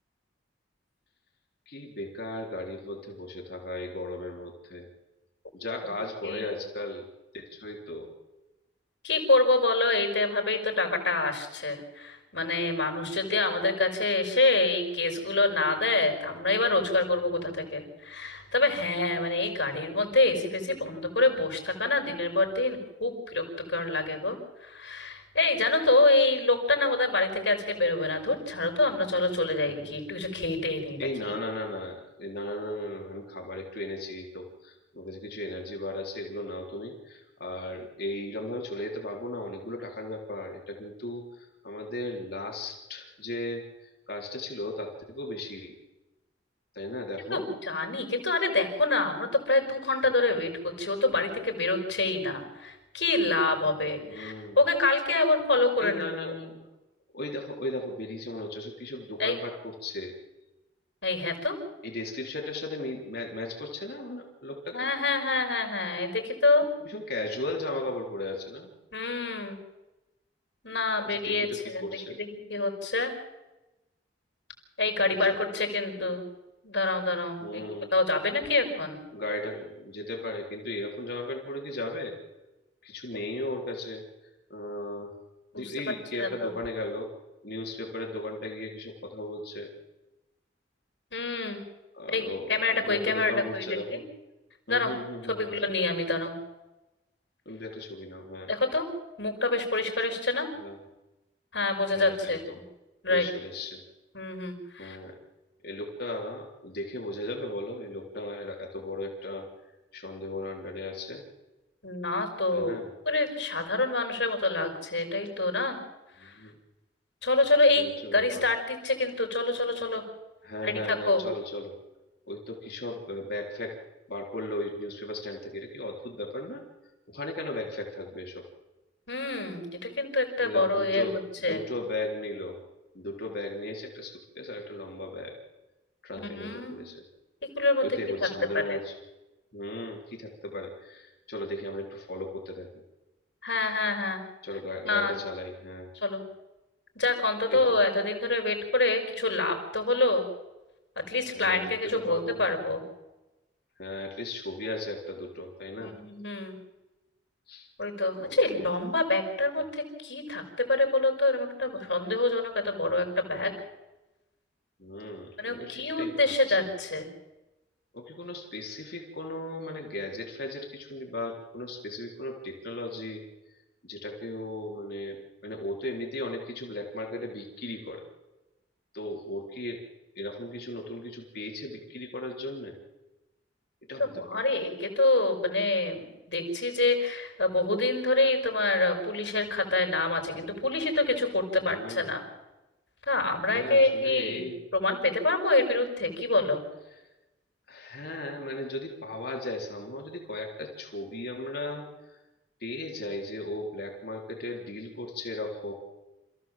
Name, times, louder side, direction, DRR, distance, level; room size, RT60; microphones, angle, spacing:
voice 1, 1.7-4.9 5.5-7.0 7.3-8.1 29.7-30.0 31.0-45.7 46.7-47.5 54.0-54.6 55.8-56.7 57.1-60.2 61.8-64.9 66.8-68.7 71.1-72.2 75.1-75.4 76.0-76.1 77.4-77.9 79.1-82.1 82.8-84.0 84.5-85.1 85.5-87.1 87.4-89.7 91.9-94.1 94.7-95.5 97.5-98.5 100.6-100.8 101.9-102.6 103.1-103.8 104.8-105.2 105.6-109.5 109.9-111.2 112.5-112.9 116.2-116.5 117.7-118.4 120.4-121.7 122.3-123.8 124.1-126.6 127.1-128.4 130.4-132.6 132.9-135.4 136.0-137.1 137.8-138.9 139.5-142.7 144.4-145.9 147.5-147.7 151.3-152.5 153.8-155.9 157.5-157.7 158.2-158.5 164.8-166.6 167.9-173.2 173.8-178.0 178.9-179.8 180.2-182.8 183.9-184.4 191.6-192.1 193.4-194.6 197.7-202.2 202.6-205.7, left 1 dB, 60° left, 1 dB, 3.8 m, -36 dB
voice 2, 9.0-31.3 47.3-56.4 59.2-59.3 61.0-61.6 64.7-66.7 68.9-69.6 70.6-71.8 72.2-73.1 74.8-76.2 76.6-77.6 77.9-79.0 83.1-83.2 85.5-86.5 91.1-91.6 92.1-93.7 93.9-94.0 94.7-94.9 95.3-96.3 98.5-98.9 99.2-100.5 101.5-102.4 103.0-103.3 104.1-105.0 111.8-112.7 113.1-115.8 116.2-116.3 117.2-117.9 118.1-120.0 120.6-121.2 129.1-131.6 136.3-136.8 137.6-137.9 138.5-138.8 143.4-144.2 144.9-145.1 146.0-146.2 147.0-150.2 151.0-152.8 155.8-156.5 157.8-163.5 165.4-167.1 184.0-192.2 193.1-194.5 194.7-196.6, left 2 dB, 80° left, 4 dB, 5.3 m, -26 dB
28.0 x 15.0 x 7.6 m, 1.0 s
head